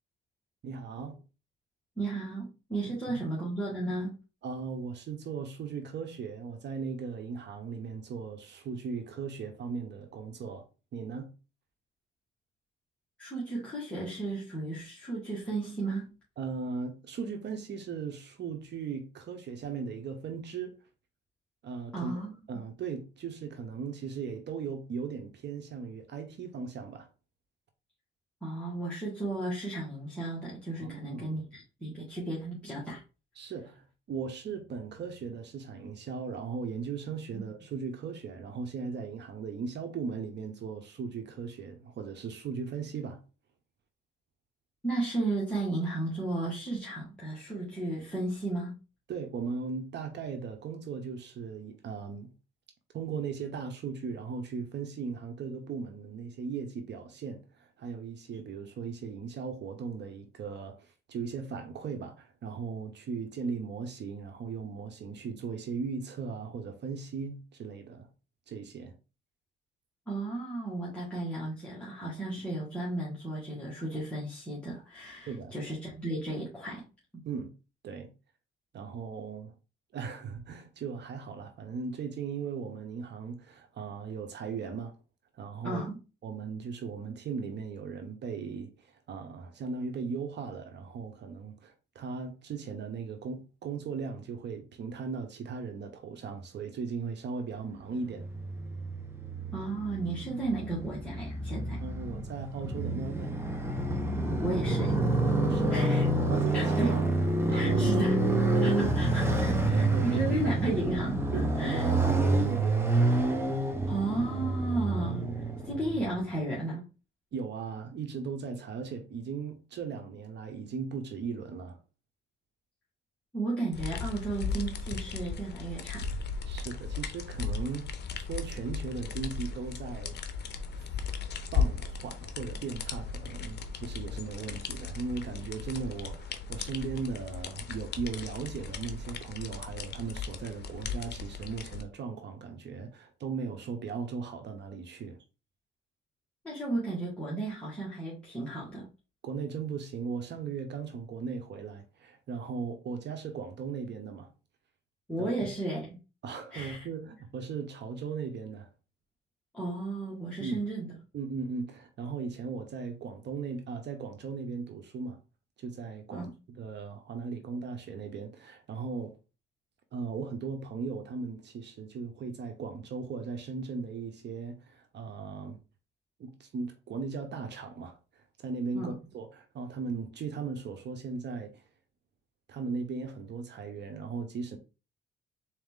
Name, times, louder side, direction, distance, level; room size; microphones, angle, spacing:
voice 1, 0.6-1.2 3.1-3.2 4.4-10.6 10.9-11.3 16.4-20.7 21.6-22.1 22.5-27.1 30.8-31.4 33.4-43.2 49.1-52.3 52.9-68.1 68.5-68.9 75.3-75.5 77.3-77.5 77.8-78.1 78.7-79.5 79.9-84.9 85.4-85.8 86.2-98.3 101.8-103.4 105.4-107.0 107.5-108.1 108.6-110.6 111.3-112.9 115.2-115.5 117.3-121.8 126.5-127.9 128.2-130.2 130.8-130.9 131.5-145.2 149.2-154.3 155.2-155.5 156.2-158.7 160.4-160.6 161.1-165.2 165.6-169.2 169.9-175.6 176.2-181.6 182.5-184.6, right 5 dB, 60° right, 0.9 m, -38 dB
voice 2, 2.0-4.1 13.2-16.1 21.9-22.3 28.4-33.0 37.3-37.4 44.8-48.7 70.1-76.8 77.1-77.2 85.6-86.0 99.5-101.8 104.4-105.0 105.7-106.1 106.5-107.0 107.5-108.2 108.5-111.9 113.9-115.3 115.7-116.9 123.3-126.0 146.4-148.9 155.1-156.0 156.5-156.9 159.5-160.9 166.1-166.3 178.7-179.0, right 2 dB, 5° left, 1.9 m, -34 dB
Motorcycle, 98.0-116.2, right 2 dB, 10° right, 1.0 m, -28 dB
sound 1, 123.7-141.8, left 5 dB, 55° left, 0.7 m, -36 dB
4.0 x 3.0 x 3.7 m
cardioid pair, 90°, 20 cm